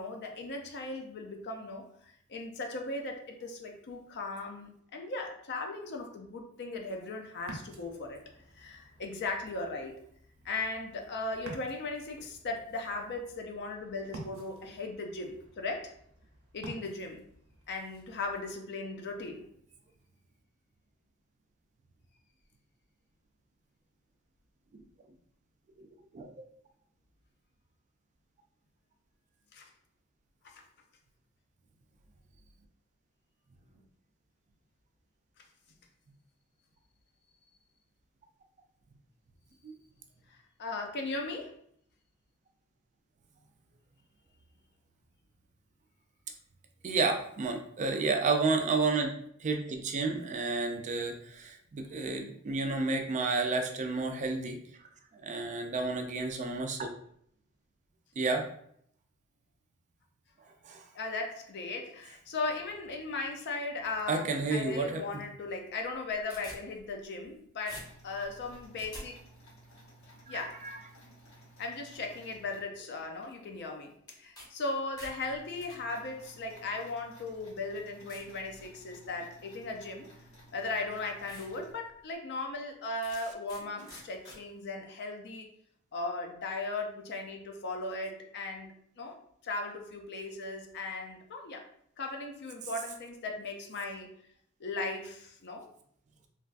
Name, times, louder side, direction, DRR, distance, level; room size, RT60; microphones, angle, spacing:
voice 1, 0.0-8.2 8.6-9.9 10.4-15.9 16.5-17.3 17.7-19.4 29.5-29.7 30.4-30.6 40.3-41.6 60.9-69.2 70.3-70.6 71.6-73.9 74.2-80.1 80.5-85.5 85.9-89.1 89.4-91.6 92.0-94.1 94.6-95.7, left 3 dB, 50° left, 3 dB, 0.5 m, -37 dB
Ocean, 7.4-18.5, right 2 dB, 65° right, 0.7 m, -51 dB
voice 2, 46.8-49.1 49.4-54.6 55.2-56.9 58.2-58.5 60.6-60.8 64.1-65.0 70.3-70.8, right 3 dB, 35° right, 4 dB, 0.3 m, -31 dB
Ripping Fabric, 65.8-67.4 67.7-69.0 74.1-74.5 74.8-75.8 76.6-76.7 77.4-77.5 78.1-78.3 78.8-79.2 80.3-80.4 80.9-81.0 81.3-81.5 81.9-82.0 83.0-83.6 83.9-84.4, left 1 dB, 20° left, 0.9 m, -48 dB
sound 1, 67.7-73.3 73.9-74.0 74.4-74.5 74.8-81.7, right 1 dB, 90° left, 1.2 m, -57 dB
3.3 x 2.3 x 2.5 m, 0.67 s
head